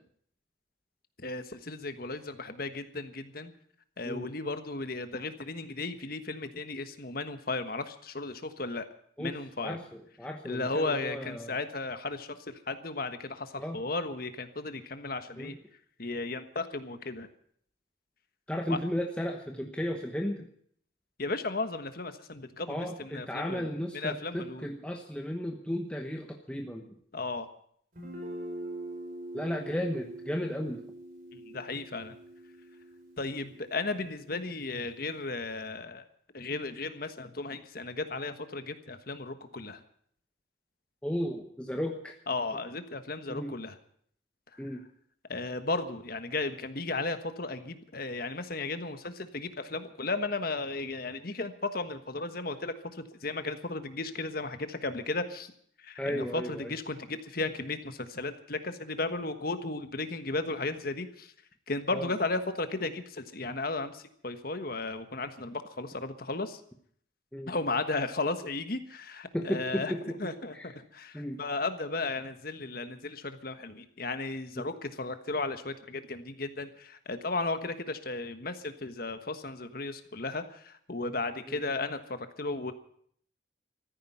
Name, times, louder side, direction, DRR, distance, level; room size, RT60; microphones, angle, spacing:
voice 1, 1.2-3.5 4.0-8.8 9.2-9.8 10.4-15.5 16.0-17.3 18.7-18.8 21.2-23.7 23.9-24.7 27.1-27.5 31.3-32.2 33.2-36.0 36.3-39.8 42.3-43.7 44.5-44.6 45.3-55.5 55.8-61.3 61.7-66.6 67.5-69.9 70.2-82.7, left 3 dB, 50° left, 10 dB, 1.4 m, -35 dB
voice 2, 9.2-11.5 13.6-13.8 15.4-15.6 18.5-20.5 22.7-26.9 29.3-30.8 41.0-42.1 43.3-43.6 44.6-44.8 56.0-56.8 61.9-62.1 67.3-67.5 69.3-70.7 71.1-71.4 74.6-74.7 81.5-81.6, equal, 5° left, 1 dB, 1.1 m, -34 dB
Guitar, 27.9-35.6, right 1 dB, 50° right, 4.2 m, -44 dB
14.5 x 10.0 x 9.5 m, 0.63 s
head